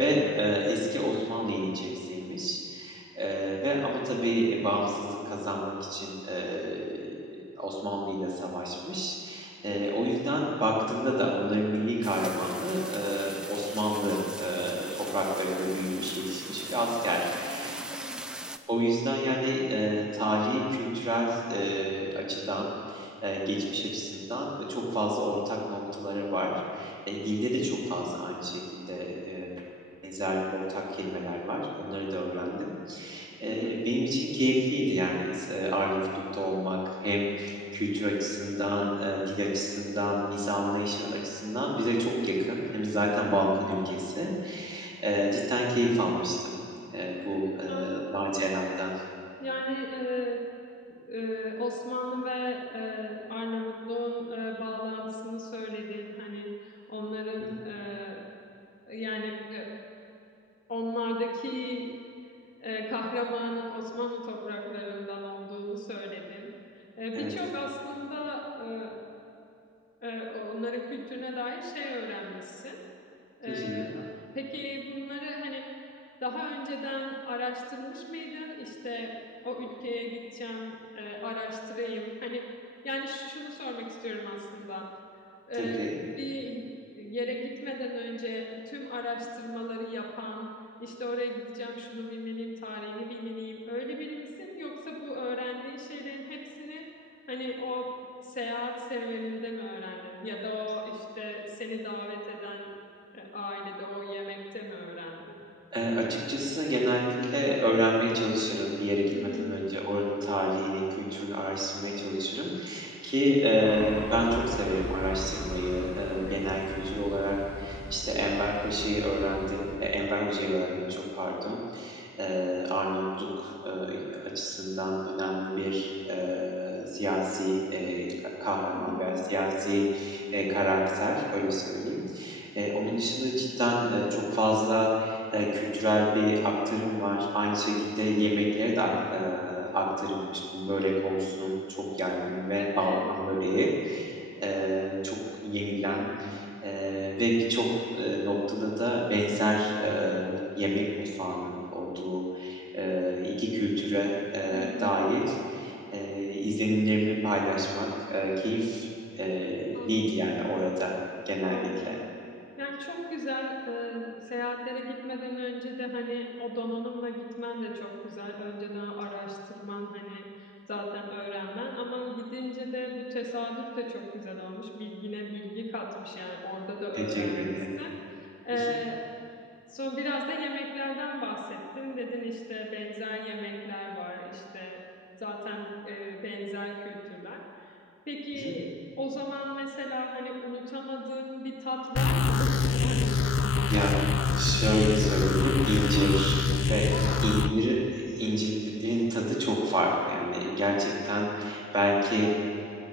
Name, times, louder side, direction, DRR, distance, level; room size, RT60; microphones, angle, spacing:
voice 1, 0.0-17.8 18.7-29.5 30.0-36.1 36.3-46.5 46.9-49.0 67.2-67.4 73.5-73.9 85.6-86.0 105.7-128.1 128.4-158.9 159.1-161.0 161.3-161.9 176.9-177.7 188.3-188.5 193.7-194.0 194.3-196.9 197.2-202.3, equal, 25° right, -2 dB, 3.6 m, -29 dB
voice 2, 9.7-10.0 17.2-18.2 33.5-33.8 47.3-48.3 49.4-50.4 51.1-58.2 58.9-59.7 60.7-61.9 62.6-69.0 70.0-72.8 73.4-74.0 74.3-75.9 76.2-79.1 79.4-82.5 82.8-84.9 85.5-90.5 90.8-96.8 97.3-102.7 103.1-105.4 109.1-109.5 116.2-116.3 128.7-129.1 142.5-143.7 154.5-155.0 159.7-160.4 161.5-162.1 162.6-179.0 179.7-184.8 185.2-187.8 188.1-193.9 196.9-197.3, left 1 dB, 40° left, 0 dB, 3.1 m, -36 dB
sound 1, 12.0-18.6, right 1 dB, 5° right, 0.7 m, -40 dB
sound 2, 113.6-119.7, equal, 15° left, 7.6 m, -39 dB
sound 3, 192.0-197.5, left 5 dB, 75° left, 0.5 m, -26 dB
25.0 x 14.0 x 8.8 m, 2.5 s
head